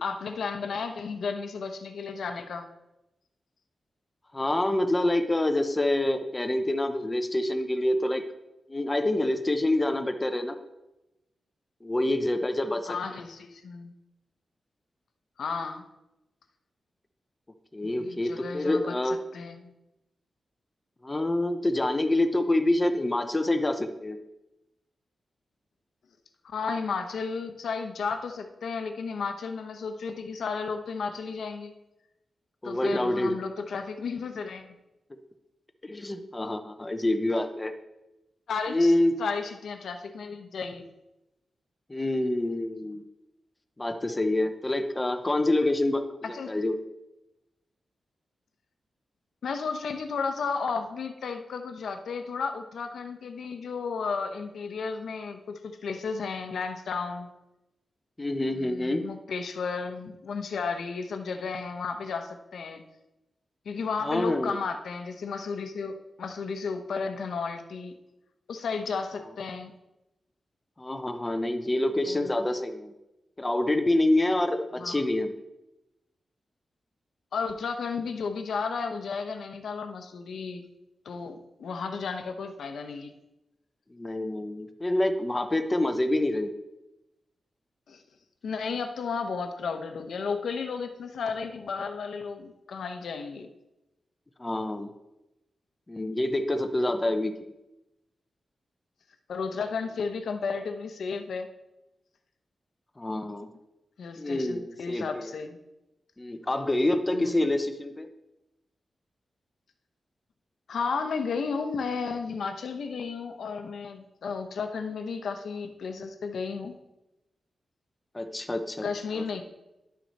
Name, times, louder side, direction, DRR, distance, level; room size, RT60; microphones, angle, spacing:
voice 1, 0.0-2.7 12.9-13.9 15.4-15.8 17.8-19.7 26.4-31.7 32.6-34.8 36.0-36.1 38.5-38.9 39.2-40.8 46.3-46.5 49.4-57.3 58.5-62.8 63.6-67.9 68.5-69.7 72.0-72.4 74.8-75.1 77.3-80.7 81.0-83.1 87.9-88.0 88.4-93.5 99.3-101.5 104.0-105.6 107.1-107.5 110.7-116.7 118.8-119.4, left 5 dB, 80° left, 6 dB, 0.9 m, -33 dB
voice 2, 4.3-8.2 8.7-10.6 11.8-13.0 17.7-19.2 21.0-24.2 32.6-33.4 35.1-35.2 35.8-37.7 38.7-39.2 41.9-43.0 43.8-46.1 46.5-46.8 58.2-59.1 64.0-64.5 70.8-72.9 73.4-75.3 83.9-86.5 94.4-94.9 95.9-97.5 103.0-103.5 104.2-105.3 106.2-108.1 118.1-118.9 119.1-119.4, left 1 dB, 15° left, 7 dB, 0.5 m, -27 dB
11.0 x 6.0 x 4.2 m, 0.95 s
wide cardioid pair, 155°, 0 cm